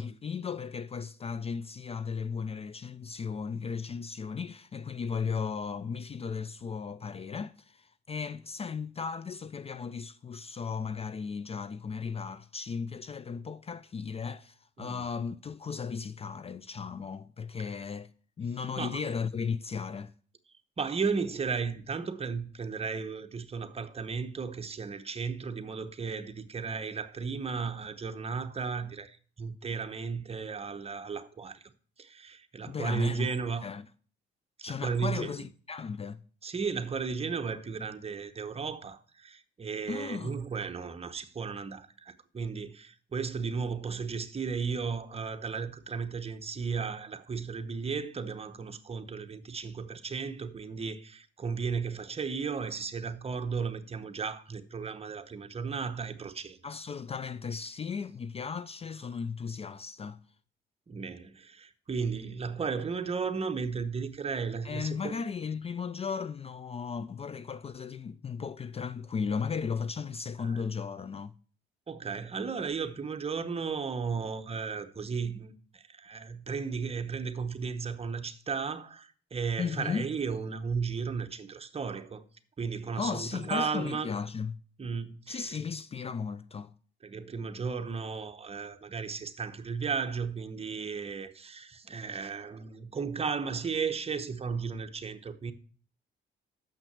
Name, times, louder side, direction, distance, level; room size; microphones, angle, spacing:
voice 1, 0.0-18.1 18.4-20.1 32.7-33.3 33.6-33.9 34.6-36.2 39.9-40.4 56.6-60.2 64.6-71.4 79.6-80.1 82.9-84.6 85.3-86.7, left 6 dB, 30° left, 0.4 m, -36 dB
voice 2, 20.8-31.7 32.0-33.7 34.7-35.5 36.4-56.6 60.9-65.2 70.4-70.6 71.9-82.2 82.6-84.1 84.8-85.6 87.0-95.5, right 5 dB, 30° right, 0.9 m, -35 dB
6.7 x 5.8 x 6.9 m
cardioid pair, 90°, 20 cm